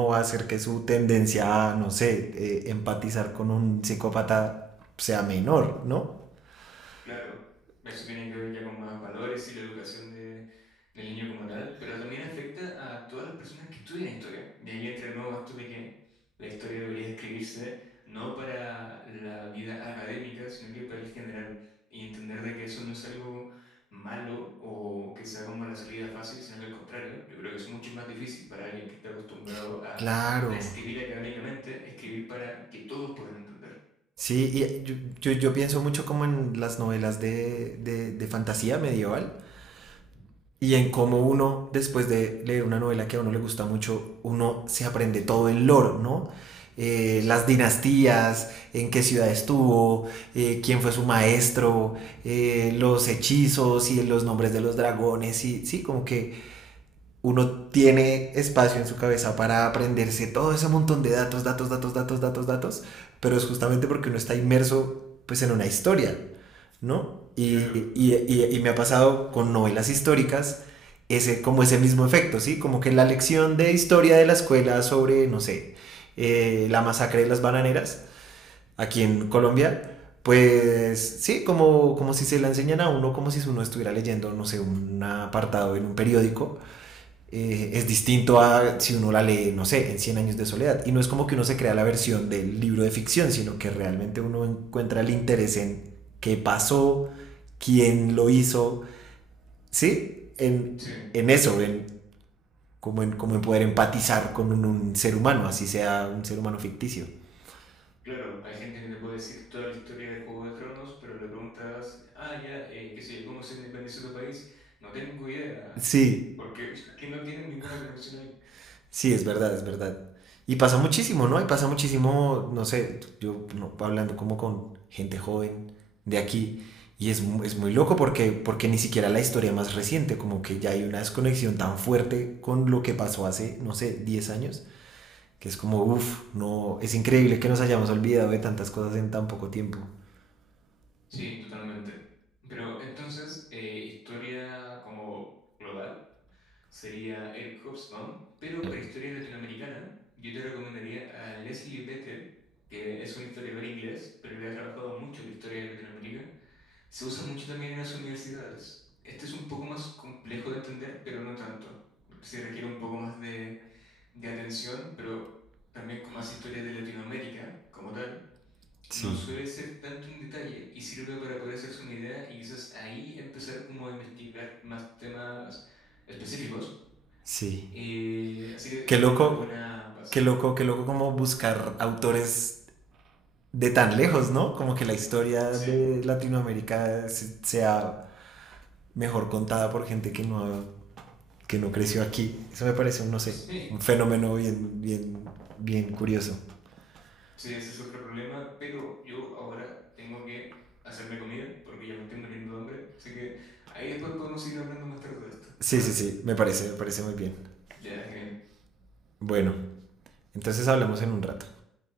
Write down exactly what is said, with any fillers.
va a hacer que su tendencia a, no sé, eh, empatizar con un psicópata sea menor, ¿no? Claro, eso tiene que ver ya con más valores y la educación de, del niño como tal, pero también afecta a todas las personas que estudian historia. De ahí entra de nuevo esto de que la historia debería escribirse no para la vida académica, sino que para el general, y entender de que eso no es algo malo o que sea como la salida fácil, sino que al contrario, yo creo que es mucho más difícil para alguien que está acostumbrado a, a Claro. escribir académicamente, escribir para que todos puedan entender. Sí, y yo, yo, yo pienso mucho como en las novelas de, de, de fantasía medieval y en cómo uno, después de leer una novela que a uno le gusta mucho, uno se aprende todo el lore, ¿no? Eh, las dinastías, en qué ciudad estuvo, eh, quién fue su maestro, eh, los hechizos y los nombres de los dragones, y sí, como que uno tiene espacio en su cabeza para aprenderse todo ese montón de datos, datos, datos, datos, datos, datos, pero es justamente porque uno está inmerso pues en una historia, ¿no? Y, Claro. y, y- y me ha pasado con novelas históricas ese, como ese mismo efecto, ¿sí? Como que la lección de historia de la escuela sobre, no sé, eh, la masacre de las bananeras, aquí en Colombia, pues sí, como, como si se la enseñan a uno, como si uno estuviera leyendo, no sé, un apartado en un periódico, eh, es distinto a si uno la lee, no sé, en Cien años de soledad. Y no es como que uno se crea la versión del libro de ficción, sino que realmente uno encuentra el interés en qué pasó, quién lo hizo, ¿sí? En, Sí. en eso, en, como, en, como en poder empatizar con un, un ser humano, así sea un ser humano ficticio. Claro, hay gente que te puede decir toda la historia de Juego de Tronos, pero le preguntas, ah, ya, eh, qué sé yo, ¿cómo se independizó tu país? No tengo idea, Sí, porque que no tienen ninguna conexión ahí. sí, es verdad, es verdad. Y pasa muchísimo, ¿no? Y pasa muchísimo, no sé, yo no, hablando como con gente joven de aquí, y es, mu- es muy loco porque, porque ni siquiera la historia más reciente, como que ya hay una desconexión tan fuerte con lo que pasó hace, no sé, diez años, que es como, uff, no, es increíble que nos hayamos olvidado de tantas cosas en tan poco tiempo. Sí, totalmente. Pero entonces, eh, historia como global sería Eric Hobsbawm, pero para historia latinoamericana, yo te recomendaría a Leslie Bete, que es un historiador inglés, pero le ha trabajado mucho la historia de Latinoamérica. Se usa mucho también en las universidades. Este es un poco más complejo de entender, pero no tanto. Se requiere un poco más de, de atención, pero también con más historia de Latinoamérica como tal. No Sí. suele ser tanto en detalle y sirve para poder hacerse una idea y quizás ahí empezar como a investigar más temas específicos. Sí. Eh, así que Qué es como una loco, buena base. qué loco, qué loco como buscar autores de tan lejos, ¿no? Como que la historia Sí, de Latinoamérica se- sea mejor contada por gente que no, que no creció aquí. Eso me parece, un, no sé, sí, un fenómeno bien, bien, bien curioso. sí, ese es otro problema, pero yo ahora tengo que hacerme comida porque ya me estoy muriendo de hambre, así que ahí después podemos seguir hablando más tarde de esto. ¿Te Sí, sí, parece? sí, me parece, me parece muy bien. Ya, genial. Bueno, entonces hablamos en un rato.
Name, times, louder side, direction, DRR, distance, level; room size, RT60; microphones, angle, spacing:
voice 1, 0.0-4.6 5.0-6.1 6.5-7.1 30.0-30.7 34.2-40.0 40.6-56.7 57.2-64.9 65.3-66.2 66.5-67.1 67.4-79.8 80.2-87.0 87.3-95.8 96.2-97.3 97.6-99.1 99.7-100.0 100.4-100.7 101.1-101.9 102.8-107.1 107.5-107.6 115.8-116.2 117.6-117.8 118.9-120.0 120.5-124.6 124.9-125.6 126.1-135.2 135.4-139.9 148.6-148.7 168.9-169.2 177.3-177.6 178.9-179.4 180.1-182.5 183.5-187.9 188.2-188.6 189.0-190.7 191.5-193.3 193.7-196.4 205.6-207.3 209.2-209.6 210.3-211.5, right 6 dB, 55° right, 7 dB, 0.3 m, -24 dB
voice 2, 7.0-7.4 7.8-15.9 16.4-33.7 40.1-40.3 47.2-47.4 67.5-67.8 100.8-101.0 108.0-115.9 116.4-118.3 141.1-142.0 142.4-145.3 145.6-145.9 146.3-148.1 148.4-149.9 150.2-152.2 152.7-158.7 159.0-161.7 162.2-165.2 165.7-168.2 168.9-176.7 177.7-180.2 185.5-185.7 193.3-193.8 197.4-200.5 200.8-206.0 207.7-208.3, left 1 dB, 85° left, -7 dB, 1.4 m, -40 dB
2.8 x 2.2 x 3.3 m, 0.74 s
hypercardioid pair, 65°, 0 cm